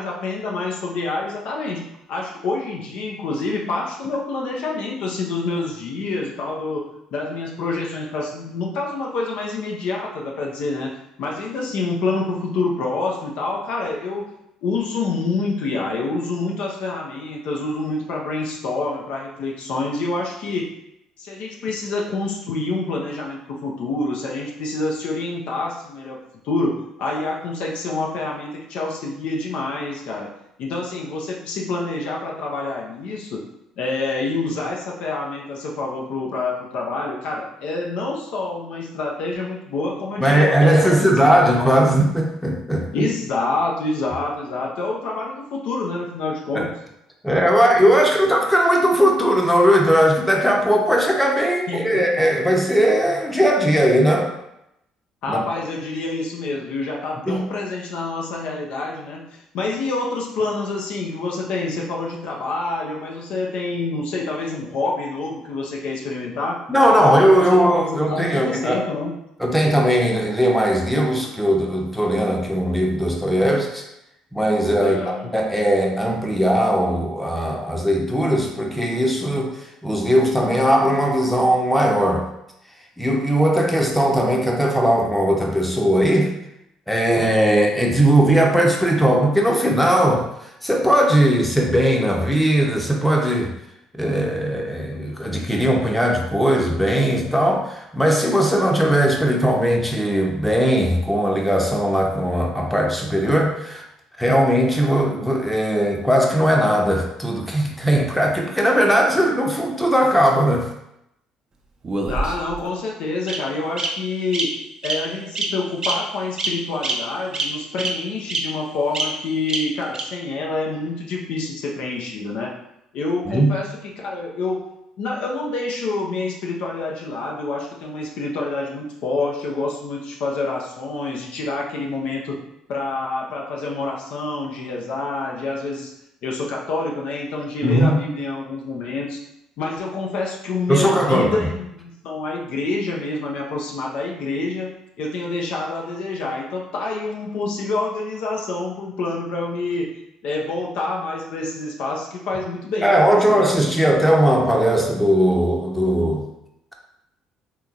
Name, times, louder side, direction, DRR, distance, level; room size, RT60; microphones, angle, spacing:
voice 1, 0.0-14.3 14.6-20.7 21.2-30.3 30.6-33.4 33.8-41.8 42.9-46.8 51.7-52.2 55.2-69.2 74.8-75.3 112.1-122.5 122.9-124.7 125.0-132.4 132.7-135.9 136.2-139.2 139.6-144.7 145.0-149.9 150.2-153.5, left 3 dB, 65° left, -1 dB, 0.5 m, -27 dB
voice 2, 40.2-43.1 46.5-46.7 47.2-54.3 55.3-55.4 57.3-57.4 66.7-68.8 69.4-73.8 74.3-82.2 83.0-86.3 86.9-90.3 90.6-93.5 94.0-103.8 104.2-110.7 123.3-123.5 137.6-138.0 140.7-141.5 152.8-156.3, equal, 5° left, 0 dB, 0.7 m, -18 dB
Bird vocalization bird call bird song, 111.8-112.6 113.3-113.4 113.8-113.9 114.3-114.4 114.8-115.0 115.3-115.5 115.8-115.9 116.4-116.5 116.8-116.9 117.3-117.4 117.8-117.9 118.3-118.4 118.9-119.0 119.5-119.6 119.9-120.0, right 3 dB, 35° right, 0.6 m, -24 dB
3.6 x 2.9 x 2.5 m, 0.82 s
hypercardioid pair, 50°, 2 cm